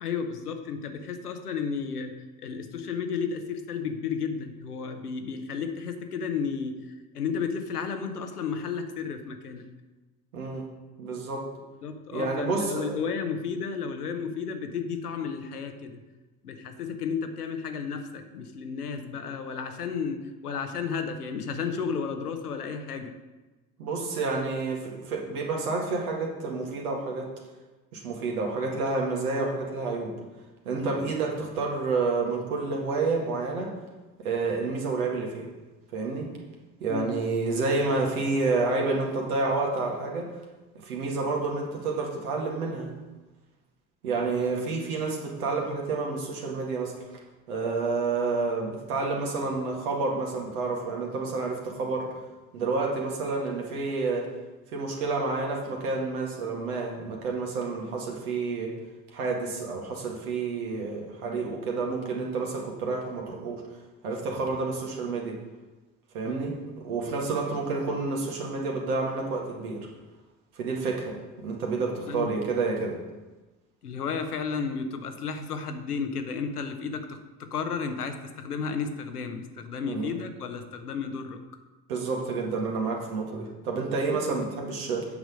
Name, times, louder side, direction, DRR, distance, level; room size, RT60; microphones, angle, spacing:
voice 1, 0.0-9.6 11.8-16.0 16.4-23.1 30.7-31.0 36.9-37.1 66.2-66.4 72.1-72.3 73.8-81.4, left 6 dB, 80° left, 7 dB, 0.9 m, -33 dB
voice 2, 10.3-10.7 11.0-11.4 12.1-13.0 23.8-27.3 27.9-30.1 30.7-33.7 34.2-35.4 35.9-36.3 36.8-40.3 40.8-42.9 44.0-47.2 47.5-52.2 52.5-54.2 54.7-58.7 59.1-63.6 64.0-65.4 66.1-66.6 66.8-69.9 70.6-73.0 79.8-80.1 81.9-85.0, right 3 dB, 70° right, -1 dB, 1.9 m, -29 dB
8.4 x 6.2 x 4.9 m, 1.2 s
figure-of-eight pair, 55°, 45 cm